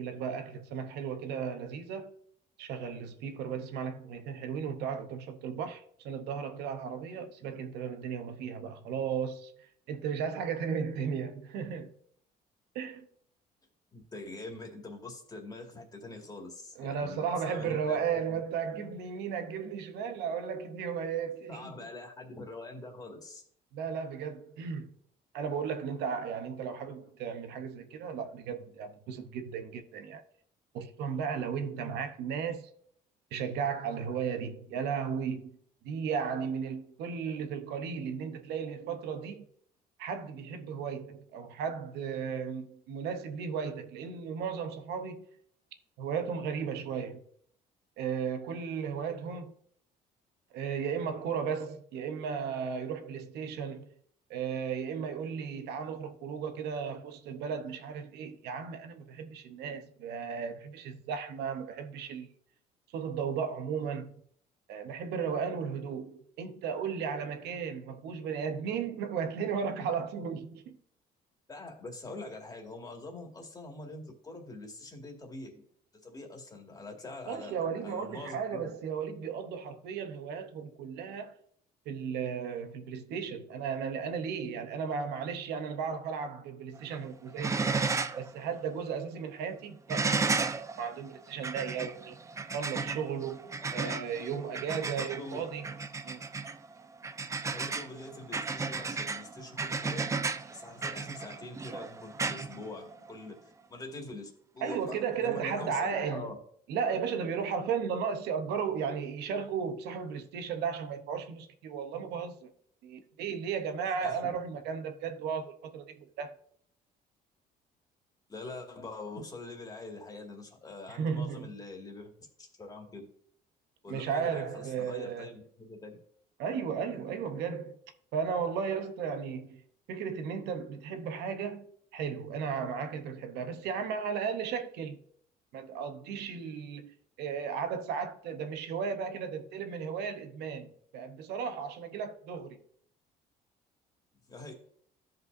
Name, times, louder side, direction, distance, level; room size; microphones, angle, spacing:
voice 1, 0.0-2.1 2.6-9.5 9.9-11.9 12.7-13.1 16.8-21.7 23.7-24.9 25.3-30.2 30.7-32.7 33.3-35.5 35.8-39.5 40.0-45.3 46.0-47.2 48.0-49.5 50.5-53.9 54.3-62.3 62.9-64.1 64.7-70.8 77.3-81.4 81.9-87.7 88.2-90.3 90.8-92.2 92.5-93.4 93.7-95.7 96.0-96.2 104.6-106.3 106.7-112.5 112.8-116.3 120.9-121.5 123.9-125.4 126.4-127.8 128.1-129.6 129.9-131.6 131.9-135.0 135.5-142.6, right 6 dB, 85° right, 0.8 m, -35 dB
voice 2, 13.9-18.0 18.3-18.4 18.7-18.8 21.5-23.5 71.5-75.6 76.0-78.7 93.7-94.0 95.0-95.4 97.4-100.1 100.5-106.4 114.0-114.2 118.3-122.1 122.4-123.1 123.8-125.3 125.6-126.0 144.3-144.5, left 2 dB, 20° left, 2.1 m, -44 dB
sound 1, 86.8-87.1 87.3-88.3 88.6-88.7 89.9-103.3 104.7-104.8, right 4 dB, 20° right, 0.4 m, -34 dB
13.5 x 5.3 x 2.6 m
cardioid pair, 110°, 17 cm